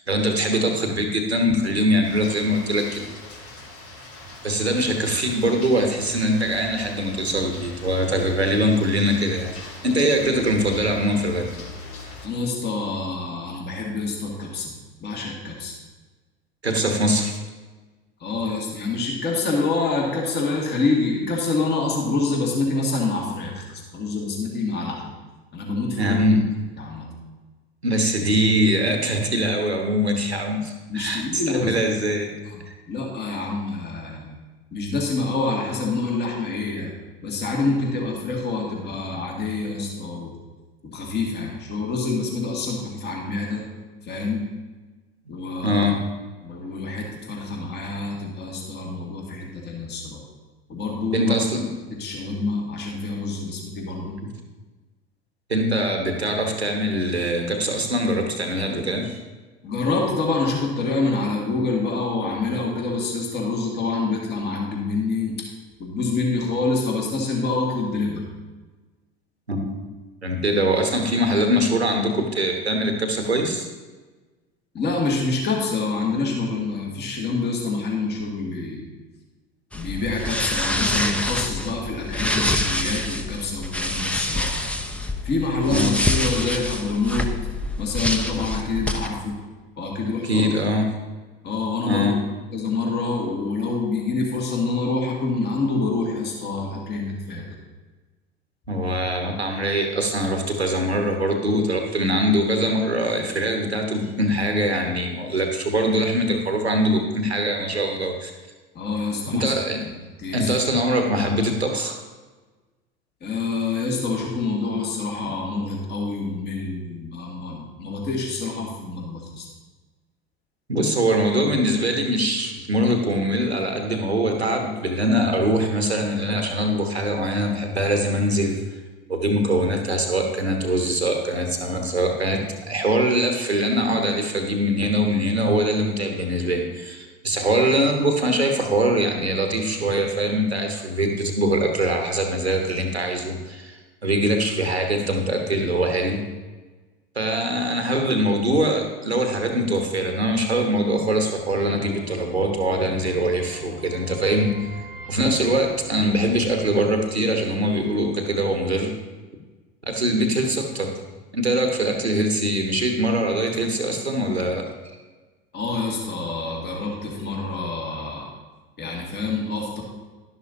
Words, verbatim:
لو انت بتحب طبخ البيت جدا خليهم يعملوا لك زي ما قلت لك كده. بس ده مش هيكفيك برضه، وهتحس ان انت جعان لحد ما توصل البيت، وغالبا كلنا كده يعني. انت ايه اكلتك المفضله عموما في الغداء؟ انا يا اسطى انا بحب يا اسطى الكبسه، بعشق الكبسه. كبسه في مصر؟ اه يا اسطى، يعني مش الكبسه اللي هو الكبسه اللي هي الخليجي، الكبسه اللي هو انا اقصد رز بسمتي مثلا مع فراخ يا اسطى، رز بسمتي مع لحمه. انا بموت في يا الرز عم بسمتي عامه. بس دي اكله تقيله قوي عموما يا عم. مش تقيله يا تستحملها اسطى. ازاي؟ لا يا عم، مش دسمه قوي، على حسب نوع اللحمه ايه. بس عادي ممكن تبقى فراخ وهتبقى عاديه يا اسطى، وخفيفه يعني. شو الرز البسمتي اصلا خفيف على المعده، فاهم؟ و... اه. وحته فرخه معاها تبقى يا اسطى الموضوع في حته تانيه الصراحه. وبرضه انت اصلا حته الشاورما عشان فيها رز بسمتي برضه. انت بتعرف تعمل كبسه اصلا؟ جربت تعملها قبل كده؟ جربت طبعا اشوف الطريقه من على جوجل بقى واعملها وكده، بس يا اسطى الرز طبعا بيطلع معجن مني، بتبوظ مني خالص، فبستسهل بقى واطلب دليفري. آه. عشان كده هو اصلا في محلات مشهوره عندكم بت- بتعمل الكبسه كويس؟ لا مش مش كبسه، ما عندناش، ما فيش جنب يا اسطى محل مشهور بي- بيبيع كبسه، يعني مثلا متخصص بقى في الاكلات والمشويات والكبسه والكلام ده الصراحه. في محلات مشهوره زي حضرموت مثلا، طبعا اكيد انت عارفه، واكيد رحت اكيد قبل كده. اه. اه انا رحت اه. كذا مره، ولو بيجي لي فرصه ان انا اروح اكل من عنده بروح يا اسطى، الاكل هناك فاجر. هو مطعم رايق أصلا، أنا روحته كذا مرة برضه، طلبت من عنده كذا مرة. الفراخ بتاعته بتكون حاجة يعني ما أقولكش، وبرضه لحمة الخروف عنده بتكون حاجة ما شاء الله. اه يا اسطى أنت حصل. أنت تيس. أصلا عمرك ما حبيت الطبخ؟ آه يا اسطى بشوف الموضوع الصراحه مرهق قوي وممل، ما, ما, ما بطيقش الصراحه في المطبخ اصلا. بص، هو الموضوع بالنسبة لي مش مرهق وممل على قد ما هو تعب، بإن أنا أروح مثلا إن أنا عشان أطبخ حاجة معينة بحبها لازم أنزل وأجيب مكوناتها، سواء كانت رز سواء كانت سمك سواء كانت حوار اللف اللي أنا أقعد ألف أجيب من هنا ومن هنا، هو ده اللي متعب بالنسبة لي. بس حوار اللي أنا أطبخ أنا شايفه حوار يعني لطيف شوية، فاهم؟ أنت قاعد في البيت بتطبخ الأكل على حسب مزاجك اللي أنت عايزه، ما بيجيلكش في حاجة أنت متأكد اللي هو حلو. فانا حابب الموضوع لو الحاجات متوفره، انا مش حابب الموضوع خالص في حوار ان انا اجيب الطلبات واقعد انزل والف وكده، انت فاهم؟ وفي نفس الوقت انا ما بحبش اكل بره كتير عشان هما بيقولوا كده كده هو مضر. اكل البيت هيلث اكتر. انت ايه رايك في الاكل الهيلثي؟ مشيت مره على دايت هيلثي اصلا ولا؟ اه يا اسطى جربت في مره، يعني فاهم، افطر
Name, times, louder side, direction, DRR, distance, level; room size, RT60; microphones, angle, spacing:
voice 1, 0.1-3.1 4.4-9.6 9.8-11.5 16.6-17.4 26.0-26.4 27.8-31.2 31.6-32.3 32.7-32.8 45.6-46.0 51.1-51.7 55.5-59.2 69.5-69.8 70.2-73.7 85.7-85.9 90.2-90.9 91.9-92.1 98.7-108.3 109.3-109.8 110.3-111.9 120.7-128.6 129.1-132.4 132.7-143.8 144.0-146.2 147.1-154.5 155.1-158.9 159.9-161.0 161.3-164.7, equal, 90° right, 4 dB, 1.1 m, -22 dB
sound 1, 2.0-12.3, left 2 dB, 55° left, 2.2 m, -41 dB
voice 2, 12.2-14.7 15.0-15.8 18.2-25.1 25.5-26.2 26.8-27.1 30.9-31.7 32.5-32.6 32.9-34.4 34.7-36.9 37.2-40.4 40.8-43.7 44.0-44.5 45.3-45.9 46.4-50.2 50.7-51.3 51.9-54.2 59.6-65.4 65.8-68.3 74.7-78.8 79.7-87.3 87.8-89.4 89.8-90.5 91.4-92.1 92.5-97.6 108.8-109.5 110.2-110.5 113.2-119.5 165.5-168.3 168.8-169.8, left 3 dB, 30° left, -1 dB, 2.0 m, -26 dB
sound 2, 79.7-89.1, left 1 dB, 5° left, 0.7 m, -26 dB
sound 3, 151.6-157.1, right 2 dB, 85° left, 2.6 m, -41 dB
11.5 x 11.0 x 2.8 m, 1.3 s
figure-of-eight pair, 80°, 31 cm